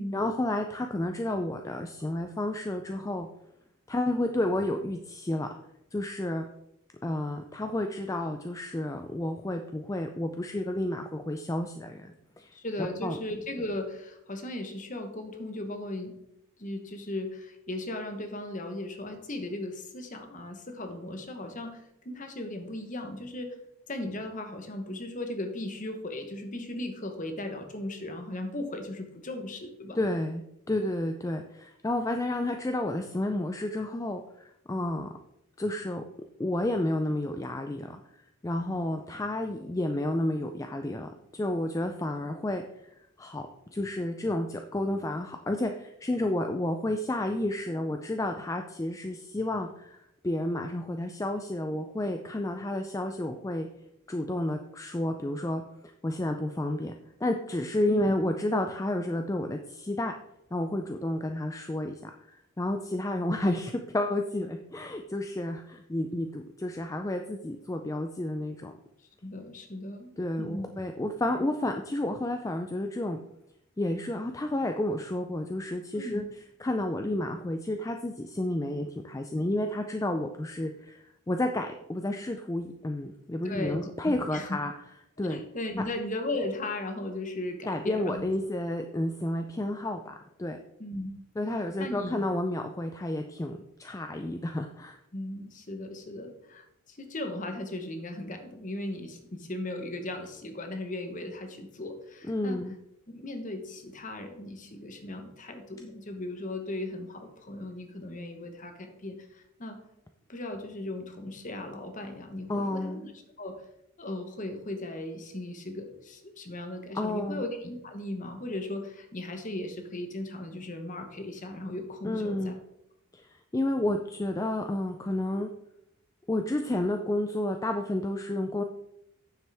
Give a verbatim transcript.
然后后来他可能知道我的行为方式之后，他就会对我有预期了，就是呃，他会知道就是我会不会我不是一个立马会回消息的人。是的，就然后是这个好像也是需要沟通，就包括就就是也是要让对方了解说，哎，自己的这个思想啊，思考的模式好像跟他是有点不一样。就是在你这儿的话，好像不是说这个必须回，就是必须立刻回代表重视，然后好像不回就是不重视，对吧？对，对对对对。然后我发现让他知道我的行为模式之后，嗯，就是我也没有那么有压力了，然后他也没有那么有压力了，就我觉得反而会好，就是这种交沟通反而好，而且甚至我我会下意识的，我知道他其实是希望别人马上回他消息的，我会看到他的消息，我会主动的说，比如说我现在不方便，但只是因为我知道他有这个对我的期待，然后我会主动跟他说一下，然后其他人我还是标记为就是已已读，就是还会自己做标记的那种。是的，是的，对，我嗯。会，我反我反，其实我后来反而觉得这种也是，然后他后来也跟我说过，就是其实嗯。看到我立马回，其实他自己心里面也挺开心的，因为他知道我不是我在改，我在试图嗯，也不是对，迎合配合他，对，对，你他在你在为了他，然后就是改变，改变我然后的一些嗯行为偏好吧，对，嗯，所以他有些时候看那你到我秒回，他也挺诧异的。嗯，是的，是的。其实这种的话，他确实应该很感动，因为你你其实没有一个这样的习惯，但是愿意为了他去做。那嗯。面对其他人，你是一个什么样的态度呢？就比如说对于很好的朋友，你可能愿意为他改变，那不知道就是这种同事呀、老板呀，你回复他们的哦。时候，呃，会会在心里是个什什么样的感受？你会有哦。点压力吗？或者说你还是也是可以正常的，就是 mark 一下，然后有空的时候再嗯。因为我觉得，嗯，可能我之前的工作大部分都是用工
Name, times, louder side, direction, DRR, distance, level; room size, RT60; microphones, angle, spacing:
voice 1, 0.1-3.3 3.9-5.5 5.9-6.5 7.0-12.1 12.4-12.5 13.0-13.2 29.9-35.1 35.6-36.0 36.4-37.9 38.4-42.9 43.2-43.4 43.7-53.7 54.1-55.6 56.0-56.9 57.2-60.1 60.5-68.7 70.2-73.2 73.8-84.7 85.2-85.5 87.7-90.6 91.4-95.0 102.3-102.7 112.5-113.0 116.9-117.4 122.0-122.6 123.1-125.5 126.3-128.6, left 1 dB, 15° left, 5 dB, 0.3 m, -31 dB
voice 2, 12.5-16.2 16.6-23.6 23.9-30.0 57.9-58.2 69.2-70.7 75.9-76.2 83.4-84.6 85.2-88.3 90.8-91.2 91.8-92.2 95.1-102.6 103.1-109.8 110.3-113.1 113.4-113.6 114.0-122.5, left 1 dB, 35° left, 5 dB, 1.0 m, -37 dB
9.2 x 7.1 x 3.4 m, 0.82 s
head